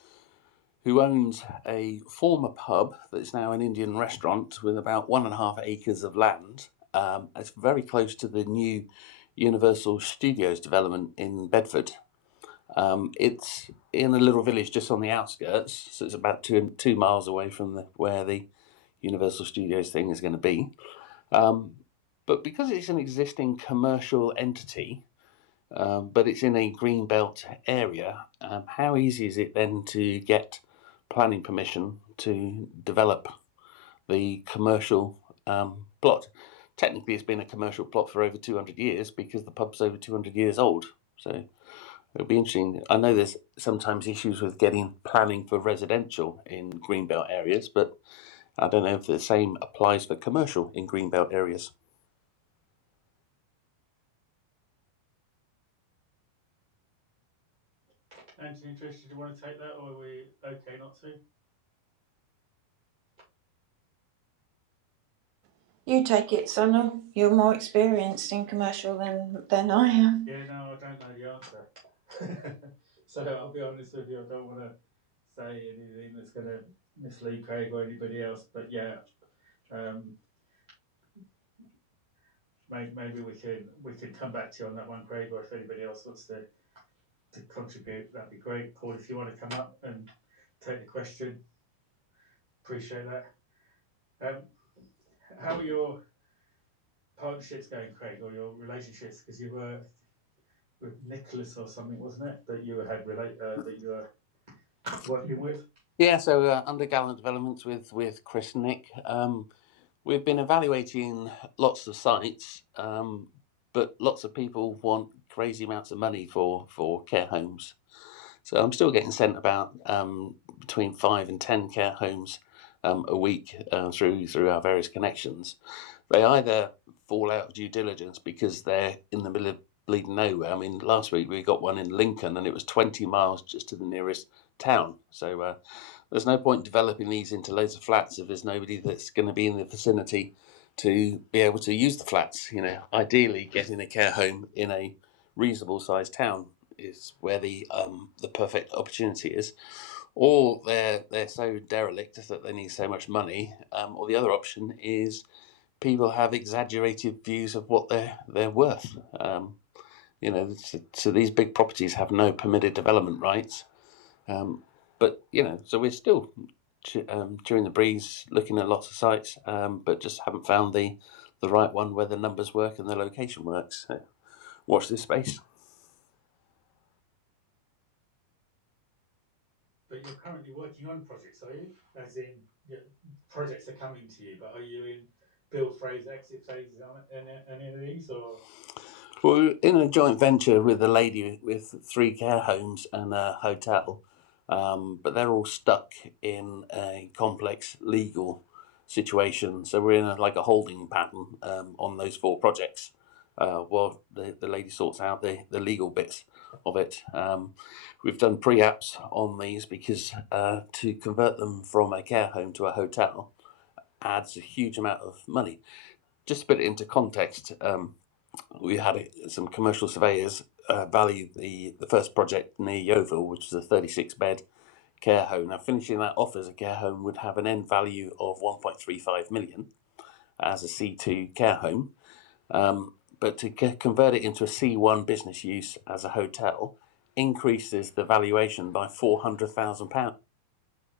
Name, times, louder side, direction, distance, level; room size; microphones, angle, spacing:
voice 1, 0.9-6.7 6.9-12.0 12.5-13.7 13.9-18.4 19.0-21.7 22.3-25.0 25.7-30.4 31.1-31.9 32.2-33.4 33.8-35.1 35.5-40.9 41.3-51.7 106.0-109.4 110.1-113.3 113.7-115.1 115.4-120.3 120.7-126.7 127.1-129.6 129.9-134.2 134.6-140.3 140.8-144.9 145.4-146.5 146.8-155.2 155.8-159.5 159.9-163.6 164.3-164.6 165.0-166.5 166.8-174.0 174.4-175.4 188.8-191.6 191.9-194.0 194.5-198.4 198.9-202.9 203.4-213.2 214.0-215.9 216.3-217.9 218.6-224.4 225.0-229.6 230.0-230.1 230.4-232.2 232.5-232.9 233.2-236.7 237.2-240.1, left 14 dB, 85° left, 2.3 m, -27 dB
voice 2, 58.1-61.2 70.3-71.6 72.1-74.7 75.4-76.6 77.0-79.0 79.4-80.1 81.1-81.2 81.6-81.7 82.7-86.4 87.3-90.0 90.3-91.4 92.2-92.3 92.6-93.3 94.2-94.5 94.8-94.9 95.2-96.0 97.2-99.8 100.8-104.1 104.5-104.6 104.8-105.6 179.9-185.1 185.5-188.4, right 2 dB, 15° right, 2.0 m, -39 dB
voice 3, 65.9-70.3, right 13 dB, 80° right, 2.3 m, -24 dB
5.5 x 4.9 x 4.1 m
omnidirectional pair, 4.4 m